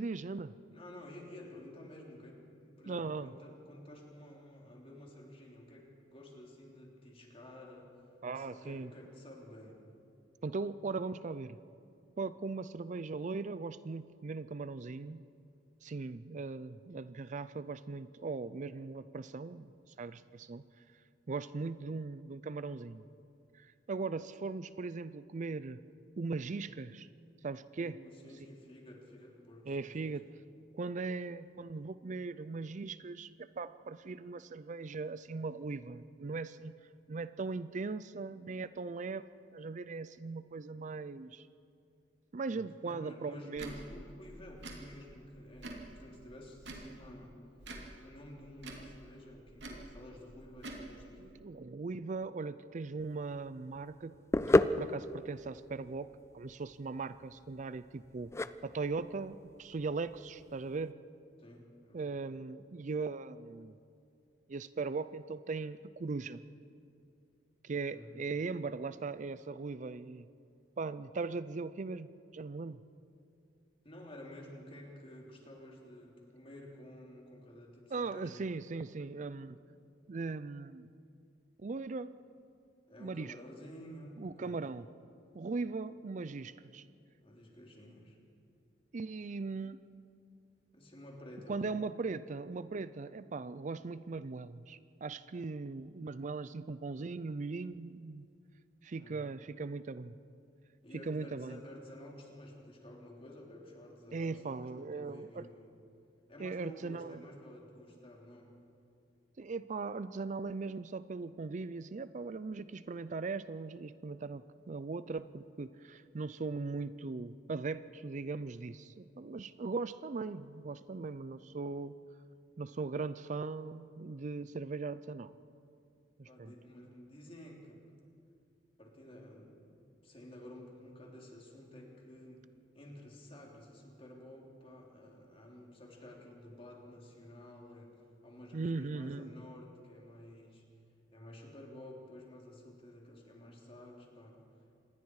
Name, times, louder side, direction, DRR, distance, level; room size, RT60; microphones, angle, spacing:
voice 1, 0.0-0.5 2.9-3.3 8.2-8.9 10.4-11.6 12.2-15.3 15.8-21.0 21.3-23.0 23.5-25.8 26.2-27.1 27.4-28.0 29.7-30.3 30.7-36.7 37.1-39.3 39.5-41.5 42.3-43.7 51.2-54.2 54.8-58.3 58.6-61.0 61.9-63.7 64.5-66.4 67.6-70.3 70.8-72.8 77.9-79.6 80.1-80.9 81.6-82.1 83.0-83.3 84.2-84.9 85.3-86.8 88.9-89.8 91.5-98.3 98.8-100.1 100.9-101.6 104.1-105.5 106.4-107.2 109.4-121.9 122.6-125.3 126.2-126.5 138.5-139.3, right 4 dB, 45° right, 14 dB, 0.4 m, -39 dB
voice 2, 0.7-7.9 8.3-9.8 27.8-30.2 42.5-47.4 48.0-51.4 61.4-62.2 67.9-68.1 73.8-78.4 82.9-84.7 87.2-88.2 90.7-91.8 99.0-99.2 100.8-105.7 106.3-108.5 126.2-127.8 128.8-129.7 130.0-132.4 132.7-137.9 138.2-140.6 141.1-144.4, left 1 dB, 30° left, -1 dB, 3.7 m, -52 dB
Tick / Tick-tock, 43.5-43.8 44.6-44.8 45.6-45.9 46.6-46.9 47.6-47.9 48.6-48.9 49.6-49.8 50.6-50.8, right 2 dB, 70° right, 3.0 m, -45 dB
sound 1, 53.0-60.9, left 2 dB, 15° left, 0.4 m, -34 dB
26.5 x 20.0 x 4.8 m, 2.5 s
head